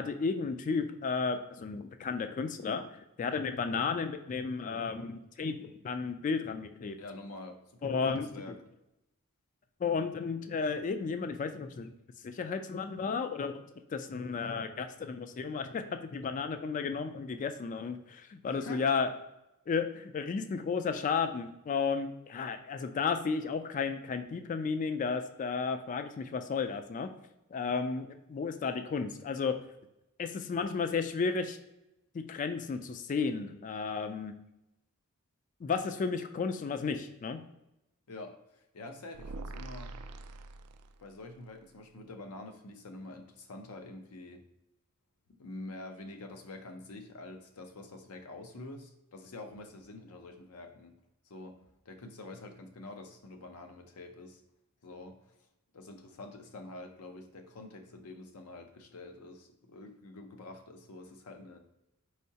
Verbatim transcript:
hatte irgendein Typ, äh, so ein bekannter Künstler, der hatte eine Banane mit einem ähm, Tape an ein Bild rangeklebt. Ja, normal. Und, und, und äh, irgendjemand, ich weiß nicht, ob es ein Sicherheitsmann war oder ob das ein äh, Gast in einem Museum war, hatte die Banane runtergenommen und gegessen. Und war das so, ja, äh, riesengroßer Schaden. Und ja, also da sehe ich auch kein, kein deeper Meaning, das, da frage ich mich, was soll das, ne? Ähm, wo ist da die Kunst? Also es ist manchmal sehr schwierig, die Grenzen zu sehen. Ähm, was ist für mich Kunst und was nicht, ne? Ja, ja, sad. Ich finde es immer, bei solchen Werken, zum Beispiel mit der Banane, finde ich es dann immer interessanter, irgendwie mehr weniger das Werk an sich, als das, was das Werk auslöst. Das ist ja auch meist der Sinn hinter solchen Werken. So, der Künstler weiß halt ganz genau, dass es nur eine Banane mit Tape ist. So, das Interessante ist dann halt, glaube ich, der Kontext, in dem es dann halt gestellt ist, ge gebracht ist. So, es ist halt eine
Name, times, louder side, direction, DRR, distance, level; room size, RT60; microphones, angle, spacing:
voice 1, 0.0-2.8 3.2-7.0 7.8-8.3 9.8-11.9 12.2-13.6 13.9-19.1 19.7-27.1 27.5-29.5 30.2-31.6 32.1-34.3 35.6-37.4, left 5 dB, 35° left, 8 dB, 0.3 m, -33 dB
voice 2, 7.0-8.6 18.5-18.9 38.1-39.9 41.0-44.4 45.4-51.0 51.2-51.6 51.9-54.4 54.8-55.3 55.7-61.6, left 2 dB, 75° left, 6 dB, 0.6 m, -47 dB
sound 1, 39.1-41.3, right 2 dB, 80° right, 0.3 m, -44 dB
4.5 x 3.2 x 2.7 m, 0.89 s
head